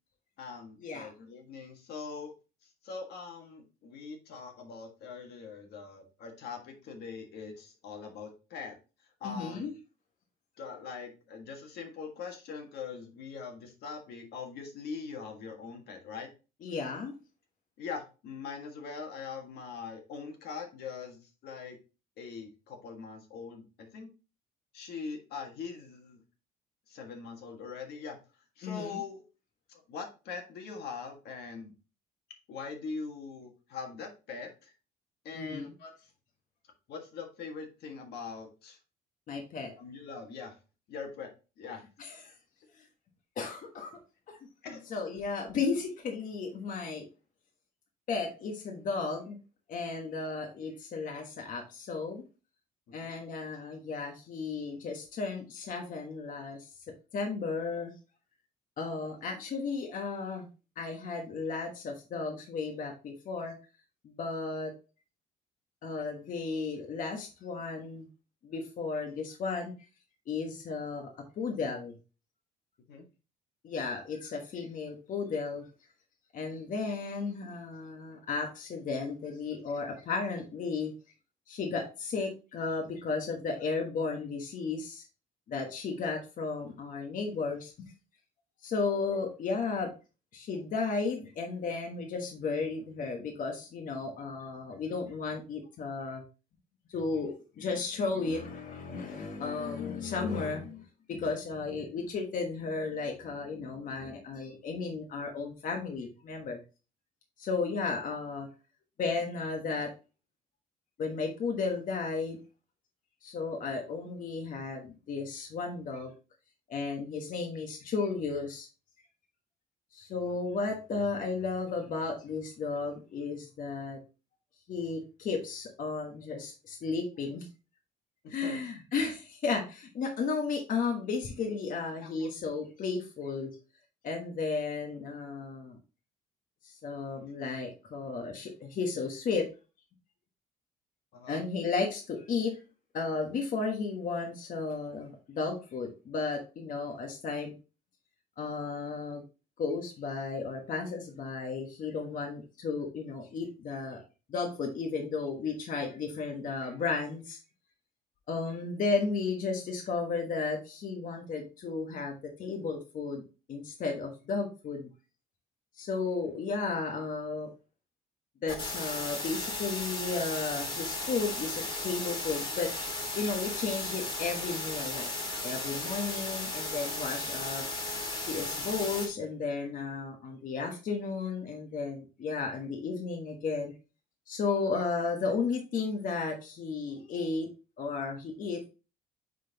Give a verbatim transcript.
Um, so Yeah. good evening. So, so um, we talked about earlier the our topic today is all about pet. Um, Mm-hmm. the, like uh, just a simple question because we have this topic. Obviously, you have your own pet, right? Yeah. Yeah, mine as well. I have my own cat, just like a couple months old. I think she, uh, he's seven months old already. Yeah. Mm-hmm. So, what pet do you have, and why do you have that pet? And Mm-hmm. what's what's the favorite thing about My pet. um you love? Yeah, your pet. Yeah. So yeah, basically my pet is a dog and uh, it's a Lhasa Apso. Mhm. And uh, yeah, he just turned seven last September. Uh, actually, uh, I had lots of dogs way back before, but uh, the last one before this one is uh, a poodle. Mhm. Yeah, it's a female poodle. And then uh, accidentally or apparently, she got sick uh, because of the airborne disease that she got from our neighbors. So yeah, she died, and then we just buried her because you know uh, we don't want it uh, to just throw it um, somewhere because uh, we treated her like uh, you know my I, I mean our own family member. So yeah, uh, when uh, that when my poodle died, so I only had this one dog, and his name is Julius. So what uh, I love about this dog is that he keeps on just sleeping. Yeah, no, no, me. Uh, basically, uh, he is so playful, and then uh, some like uh, sh- he's so sweet Uh-huh. and he likes to eat. Uh, before he wants uh, dog food, but you know, as time uh, goes by or passes by, he don't want to you know eat the dog food, even though we tried different uh, brands. Um, then we just discovered that he wanted to have the table food instead of dog food. So yeah, uh, that's uh, basically uh, his food is a table food, but you know we change it every meal, like every morning, and then wash uh, his bowls, and then uh, on the afternoon, and then yeah, in the evening again. So uh, the only thing that he ate or he eat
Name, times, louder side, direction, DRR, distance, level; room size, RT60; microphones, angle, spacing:
voice 1, 0.4-2.3 2.8-8.8 9.2-9.7 10.6-16.3 17.8-21.8 22.2-24.1 24.7-26.2 26.9-28.2 28.6-29.2 29.7-31.7 32.5-34.7 35.2-35.9 36.9-38.8 39.8-40.6 40.9-41.3 41.6-41.8 44.6-44.9 52.9-53.1 72.9-73.1 128.4-128.6 132.0-132.3 141.1-141.4, left 5 dB, 70° left, 4 dB, 1.6 m, -42 dB
voice 2, 9.2-9.7 16.6-17.1 28.6-29.0 35.3-35.7 39.3-39.7 42.0-42.3 43.4-44.0 44.3-44.4 44.9-47.0 48.1-49.4 49.7-52.2 52.9-56.7 57.1-57.9 58.8-60.5 60.8-63.5 64.0-64.7 65.8-68.1 68.4-69.7 70.3-72.0 73.6-75.7 76.3-80.9 81.5-85.1 85.5-87.9 88.6-89.9 90.3-96.2 96.9-100.8 101.1-106.6 107.4-108.5 109.0-109.9 111.0-112.4 113.2-116.1 116.7-118.7 119.9-124.0 124.7-127.5 128.3-133.5 134.0-135.8 136.6-139.5 141.3-142.6 142.9-147.5 148.4-149.2 149.6-154.0 154.3-157.4 158.3-163.2 163.5-164.9 165.7-167.5 168.4-172.7 173.1-175.1 175.4-177.6 178.3-183.7 184.3-187.5 187.8-188.6, left 4 dB, 50° left, 2 dB, 1.3 m, -34 dB
sound 1, 168.5-179.1, left 2 dB, 30° left, 2.2 m, -35 dB
9.1 x 4.0 x 2.8 m, 0.31 s
cardioid pair, 110°, 17 cm